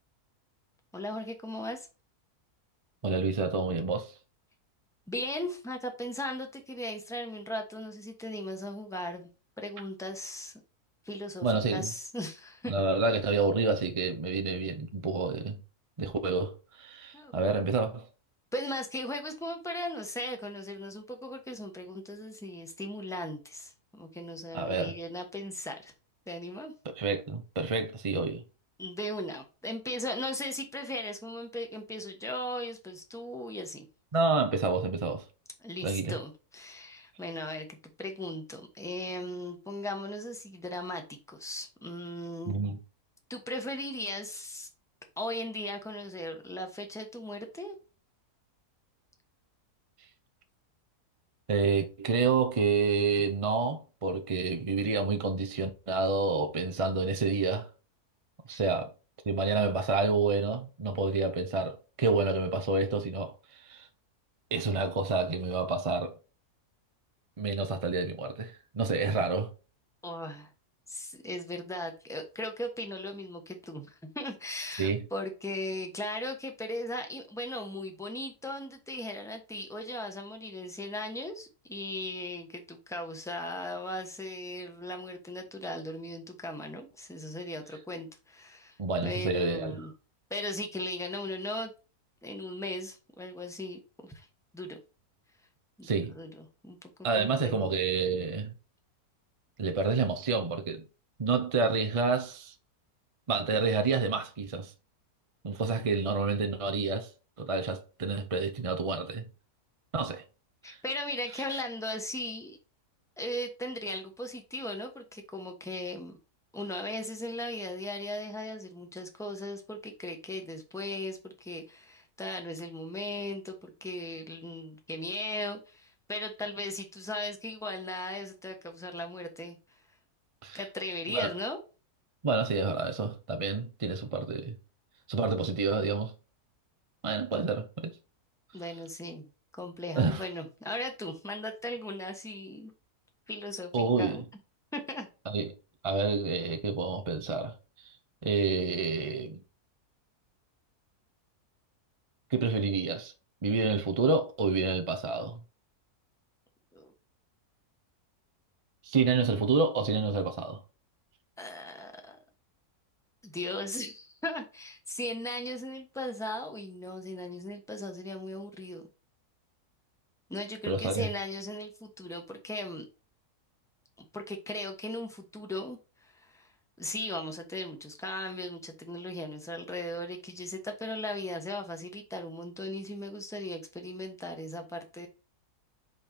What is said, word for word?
Hola Jorge, ¿cómo vas? Hola Luisa, ¿todo muy bien vos? Bien, acá pensando, te quería distraerme un rato, no sé si te animas a jugar preguntas Bueno, sí, filosóficas. la verdad que estoy aburrido, así que me viene bien un poco de, de juego. A ver, empezamos. Pues más que juegos como para, no sé, conocernos un poco porque son preguntas así estimulantes, como que nos A ver, obliguen a pensar. ¿Te anima? perfecto, perfecto, sí, obvio. De una. Empiezo, no sé si prefieres como empe- empiezo yo y después tú y así. No, empezamos, empezamos. Tranquila. Listo. Bueno, a ver, ¿qué te pregunto? Em, pongámonos así dramáticos. Mm, Mm. ¿tú preferirías hoy en día conocer la fecha de tu muerte? Eh, creo que no, porque viviría muy condicionado pensando en ese día. O sea, si mañana me pasa algo bueno, no podría pensar qué bueno que me pasó esto, sino es una cosa que me va a pasar menos hasta el día de mi muerte. No sé, es raro. Oh, es es verdad, eh, creo que opino lo mismo que tú. Sí. Porque, claro, qué pereza. Y bueno, muy bonito donde te dijeran a ti, oye, vas a morir en cien años y que tu causa va a ser la muerte natural dormido en tu cama, ¿no? Pues eso sería otro cuento. Bueno, eso sería lo ideal. Pero, pero sí que le digan a uno, no, en un mes o algo así. Uf, duro, duro, Sí. duro, un poco Además es como complejo. que le perdés la emoción porque no te arriesgas, va, te arriesgarías de más quizás, en cosas que normalmente no harías. Total, ya tenés predestinado tu muerte. No sé. Pero mira que hablando así, eh, tendría algo positivo, ¿no? Porque como que uno a veces en la vida diaria deja de hacer muchas cosas porque cree que es después, porque todavía no es el momento, porque mm, qué miedo. Pero tal vez si tú sabes que igual nada de eso te va a causar la muerte, te atreverías, Bueno, ¿no? bueno, sí, es verdad, eso también tiene su parte, su parte positiva, digamos. Bueno, puede ser, pues. Bueno, sí, compleja. Bueno, ahora tú, mándate alguna así filosófica. Uy, ahí, a ver eh, qué podemos pensar. Eh, ¿qué preferirías? ¿Vivir en el futuro o vivir en el pasado? ¿Cien años al futuro o cien años al pasado? Ah, Dios, cien años en el pasado, uy no, cien años en el pasado sería muy aburrido. No, yo creo Pero que cien sabes, años en el futuro, porque, mm, porque creo que en un futuro sí vamos a tener muchos cambios, mucha tecnología a nuestro alrededor, X, Y, Z, pero la vida se va a facilitar un montón y sí me gustaría experimentar esa parte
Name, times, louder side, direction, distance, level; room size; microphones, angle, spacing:
voice 1, 0.9-1.9 5.1-9.3 9.6-10.5 11.0-12.7 17.1-17.3 18.5-25.9 26.3-26.7 28.8-33.9 35.6-42.6 43.3-44.7 45.2-47.8 58.5-58.6 70.0-70.5 70.9-89.9 90.3-91.7 92.2-94.3 94.5-94.8 95.8-96.9 97.2-97.7 110.6-112.6 113.2-116.2 116.5-129.6 130.5-131.6 138.5-139.3 139.6-142.7 143.3-143.7 144.0-144.2 144.7-145.1 156.7-156.9 161.4-162.2 163.2-168.8 170.3-172.8 174.0-176.5 176.8-185.1, left 1 dB, ahead, 1.1 m, -38 dB
voice 2, 3.0-4.1 11.4-11.9 12.7-15.6 16.0-18.1 24.5-24.9 27.0-28.4 34.1-35.2 35.8-36.2 42.5-42.8 51.5-57.7 58.5-58.9 59.3-63.9 64.5-66.1 67.4-69.5 74.8-75.0 88.8-89.8 95.8-96.1 97.0-98.5 99.6-100.9 101.2-102.5 103.3-104.7 105.4-107.1 107.4-109.3 109.9-110.2 110.7-110.8 111.5-111.6 130.4-130.6 131.1-131.3 132.2-134.5 135.1-136.1 137.0-137.9 140.0-140.2 143.7-144.2 145.3-145.5 145.8-147.5 147.8-147.9 148.2-149.4 152.3-153.1 153.4-155.4 158.8-160.6 170.7-171.1, right 4 dB, 30° right, 0.6 m, -29 dB
5.5 x 5.3 x 4.4 m
omnidirectional pair, 1.6 m